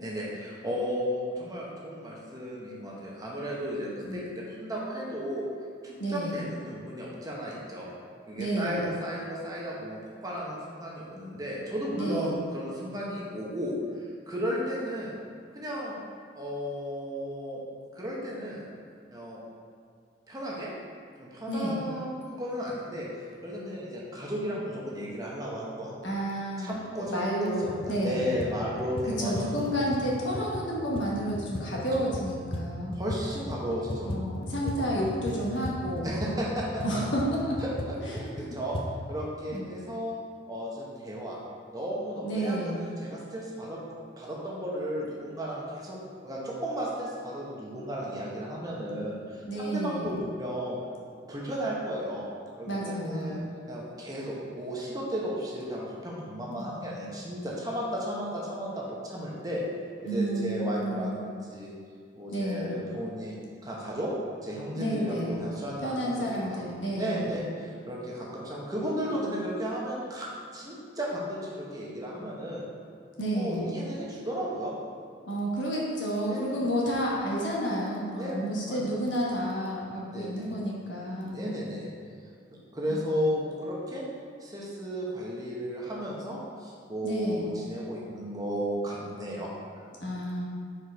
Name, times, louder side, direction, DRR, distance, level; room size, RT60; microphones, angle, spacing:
voice 1, 0.0-4.2 4.5-5.4 5.8-7.9 8.3-13.8 14.3-15.2 15.5-16.0 16.4-17.6 17.9-18.6 19.1-19.4 20.3-20.7 21.2-23.1 23.4-26.1 26.6-29.6 32.9-34.1 36.0-36.8 37.6-38.8 39.1-40.2 40.5-41.4 41.7-50.8 51.3-52.2 52.6-53.4 53.7-59.6 60.0-61.7 62.2-63.4 63.6-64.1 64.4-66.6 66.9-72.6 73.4-74.7 76.3-76.6 78.1-79.0 80.1-80.5 81.3-81.9 82.2-82.3 82.7-84.0 84.4-89.9, equal, 20° right, -4 dB, 0.9 m, -34 dB
voice 2, 6.0-6.4 8.4-8.8 11.9-12.3 21.5-21.8 26.0-28.4 29.2-33.0 34.0-36.1 36.8-37.6 38.0-38.3 39.5-39.6 42.2-42.8 49.4-50.2 52.6-53.5 56.5-56.7 60.0-61.2 62.3-62.7 64.7-65.5 65.8-67.3 73.2-73.6 75.3-81.4 82.9-83.0 87.0-87.5 90.0-90.5, equal, 80° left, -4 dB, 1.3 m, -31 dB
sound 1, 27.6-28.0 28.2-33.2 33.5-38.9, left 1 dB, 30° left, 0.5 m, -37 dB
5.1 x 4.4 x 4.5 m, 2.1 s
head